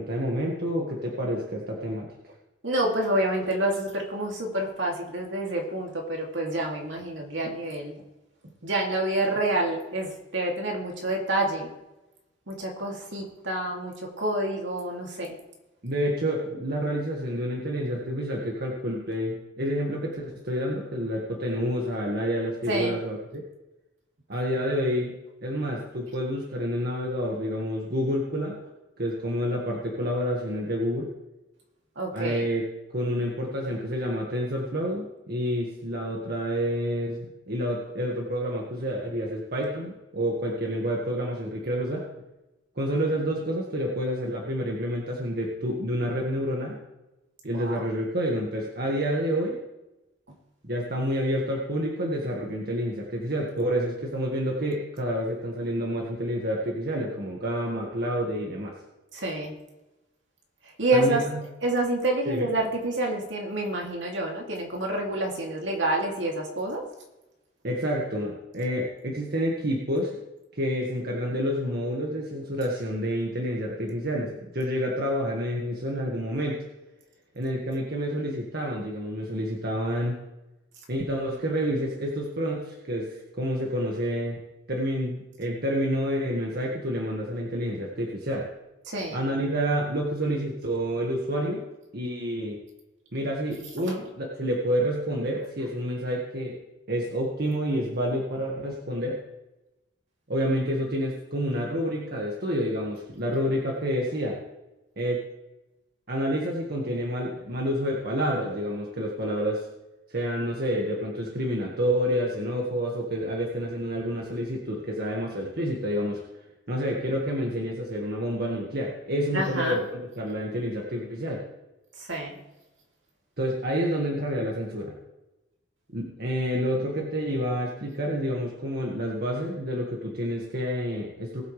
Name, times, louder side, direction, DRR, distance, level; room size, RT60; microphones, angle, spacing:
voice 1, 0.0-2.1 15.8-23.4 24.3-25.1 25.4-28.6 29.0-31.1 32.1-32.6 32.9-42.1 42.8-46.8 47.4-49.6 50.6-58.7 60.9-61.4 62.2-62.5 67.6-70.2 70.5-76.6 77.4-80.2 80.9-84.4 84.7-88.5 89.1-91.6 91.9-92.6 93.1-96.6 96.9-99.2 100.3-104.4 105.0-105.2 106.1-109.7 110.1-116.2 116.7-121.4 123.4-124.9 125.9-131.4, equal, 55° right, -2 dB, 1.8 m, -28 dB
voice 2, 2.6-7.9 8.6-11.7 12.5-15.3 22.7-22.9 32.0-32.4 47.5-47.8 59.1-59.5 60.8-61.2 61.6-66.8 88.9-89.2 93.9-94.0 119.3-119.8 122.0-122.3, right 1 dB, 75° right, 0 dB, 2.8 m, -28 dB
20.0 x 8.3 x 3.4 m, 0.99 s
head